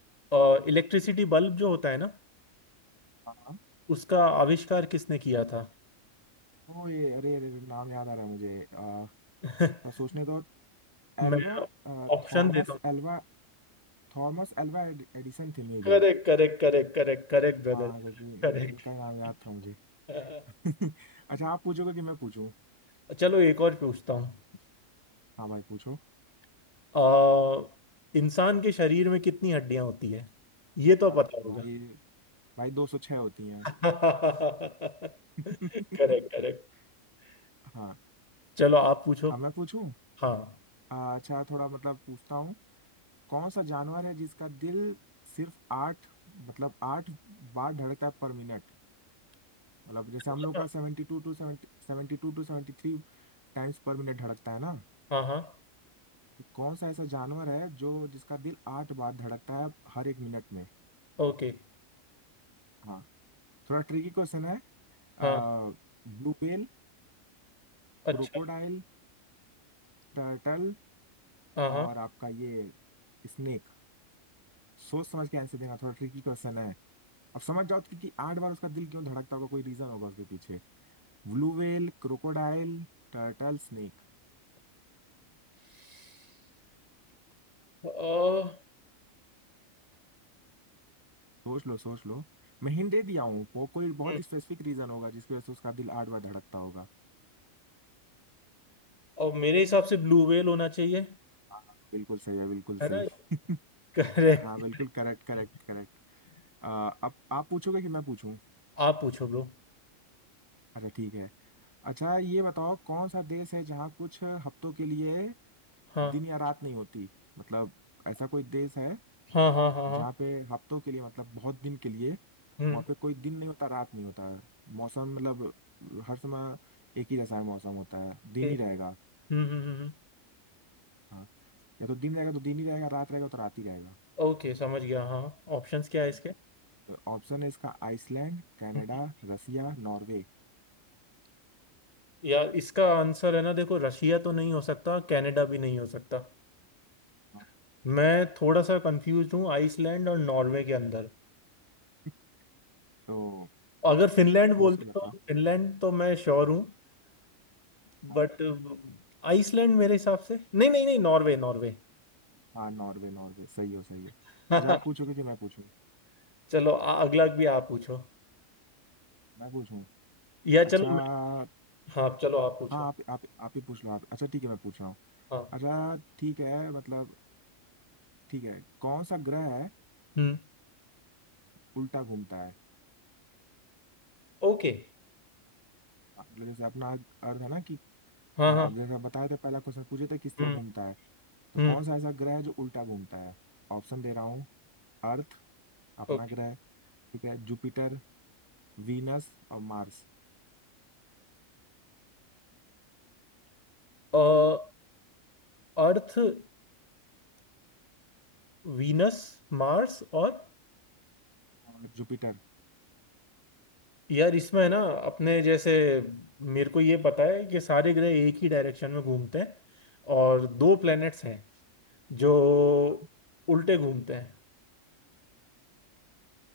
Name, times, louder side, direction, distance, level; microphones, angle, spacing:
voice 1, 0.3-2.1 3.9-5.7 9.4-9.8 11.2-11.7 12.1-12.8 15.9-17.9 18.4-18.8 20.1-20.4 23.2-24.3 26.9-27.7 28.1-30.3 30.8-31.7 33.8-35.1 35.5-35.6 36.0-36.6 38.6-39.3 40.2-40.5 50.5-50.6 55.1-55.5 61.2-61.6 65.2-65.4 68.0-68.2 71.6-71.9 85.9-86.0 87.8-88.6 94.1-94.2 99.2-101.1 102.8-103.1 104.0-104.5 108.8-109.5 115.9-116.1 119.3-120.1 122.6-122.8 128.4-128.5 129.3-129.9 134.2-136.3 142.2-146.3 147.8-151.1 153.8-156.7 158.0-158.9 159.2-161.8 164.5-164.8 166.5-168.0 170.4-171.0 171.9-172.7 175.3-175.5 180.2-180.4 184.4-184.8 188.4-188.7 190.4-190.6 191.6-191.7 196.1-196.2 204.1-204.7 205.8-206.4 208.6-210.4 214.1-219.5 220.1-221.4 222.1-223.0 223.5-224.3, left 3 dB, 35° left, 1.0 m, -25 dB
voice 2, 3.3-3.6 6.7-9.1 10.0-10.4 11.2-13.2 14.1-16.0 17.7-19.8 20.6-22.5 25.4-26.0 31.4-32.0 32.6-33.7 35.4-35.7 37.7-38.0 39.3-39.9 40.9-42.6 43.3-45.0 45.3-46.0 46.3-48.6 49.9-51.6 51.9-53.0 53.5-54.8 56.5-60.7 62.8-63.0 63.7-64.6 65.2-65.8 66.0-66.7 68.1-68.8 70.2-70.8 71.7-72.7 73.4-73.6 74.8-76.7 77.3-80.6 81.2-82.9 83.1-83.9 91.4-92.3 92.6-96.9 101.5-101.6 101.9-103.6 104.4-105.9 106.6-108.4 110.7-111.3 111.8-115.3 116.0-117.1 117.5-117.7 118.1-119.0 120.0-122.2 122.7-125.5 125.8-126.6 127.0-128.9 131.1-131.3 131.8-133.9 136.1-136.2 136.9-140.2 147.3-147.4 153.1-153.5 154.6-155.1 158.1-158.2 162.5-164.1 164.5-165.7 169.4-169.9 170.8-171.5 172.7-174.9 175.5-177.1 178.3-179.7 181.8-182.5 186.2-187.8 188.5-190.9 191.6-193.3 193.7-194.5 195.0-195.4 196.0-196.6 197.2-198.0 198.8-200.0 211.7-212.4, equal, 15° right, 1.2 m, -34 dB
omnidirectional pair, 1.4 m